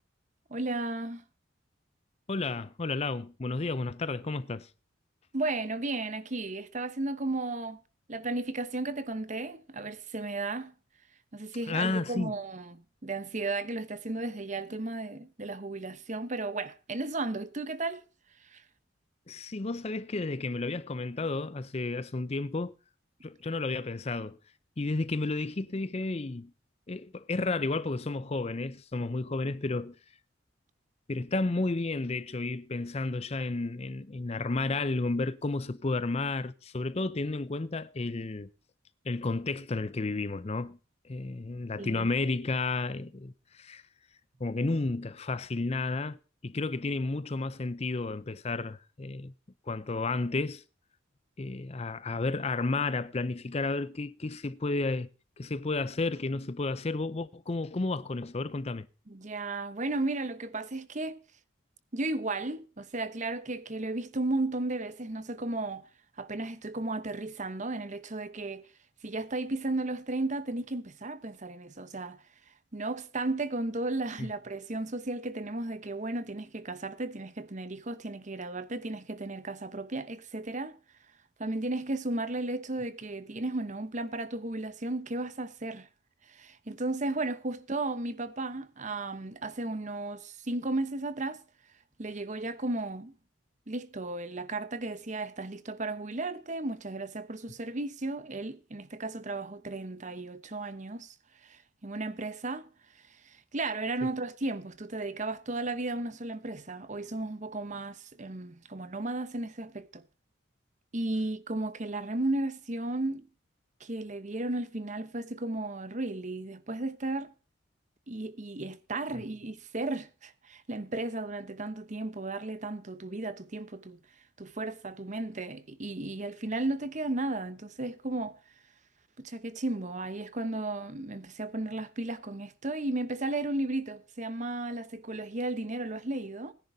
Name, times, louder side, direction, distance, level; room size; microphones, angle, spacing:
voice 1, 0.5-1.2 5.3-7.8 8.1-10.7 11.3-18.1 18.4-18.6 41.8-42.1 59.1-61.2 61.9-65.9 66.2-68.6 69.0-72.2 72.7-80.8 81.4-85.9 86.3-91.4 92.0-93.1 93.7-101.1 101.4-102.7 103.1-110.0 110.9-113.2 113.8-117.3 118.1-124.0 124.4-128.4 129.2-136.5, right 2 dB, 35° right, 0.9 m, -34 dB
voice 2, 2.3-4.7 11.7-12.3 19.3-22.7 23.2-24.4 24.8-26.5 26.9-30.0 31.1-38.5 39.1-40.8 41.0-43.8 44.4-49.3 49.7-50.6 51.4-55.1 55.4-58.9 74.2-74.3 104.0-104.1 119.1-119.2, left 3 dB, 30° left, 0.5 m, -32 dB
20.5 x 10.5 x 2.7 m
head